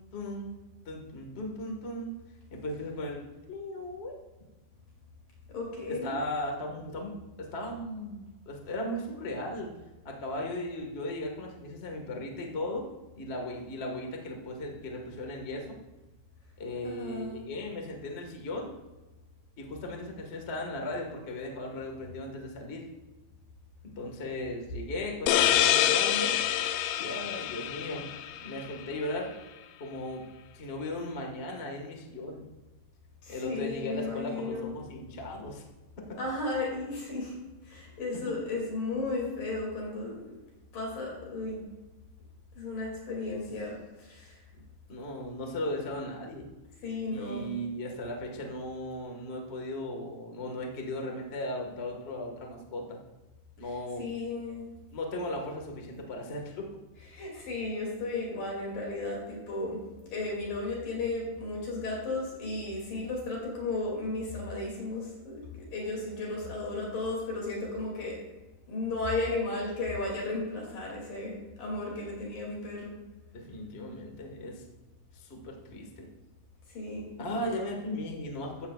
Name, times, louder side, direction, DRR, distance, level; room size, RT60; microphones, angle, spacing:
voice 1, 0.1-0.6 0.8-2.1 2.5-3.2 3.5-4.1 5.9-9.7 10.0-12.9 13.1-15.8 16.6-18.7 19.6-22.8 23.8-26.4 27.0-28.1 28.4-29.3 29.8-30.2 30.5-32.4 33.3-35.6 36.0-36.2 38.3-38.4 43.2-43.4 44.5-44.6 44.9-46.5 47.1-53.0 53.6-54.1 54.9-56.7 73.3-74.6 75.1-76.1 77.2-78.7, left 1 dB, 50° left, 1 dB, 0.7 m, -37 dB
voice 2, 5.5-6.1 16.8-17.4 33.2-34.8 36.2-37.3 37.7-40.1 40.7-41.7 42.6-44.4 46.8-47.5 54.0-54.7 57.1-59.8 60.1-65.4 65.7-68.2 68.7-72.9 76.7-77.1, left 2 dB, 65° left, -2 dB, 4.3 m, -34 dB
sound 1, 25.3-28.7, left 11 dB, 85° left, 2.4 m, -26 dB
15.0 x 11.5 x 2.4 m, 1.1 s
omnidirectional pair, 4.1 m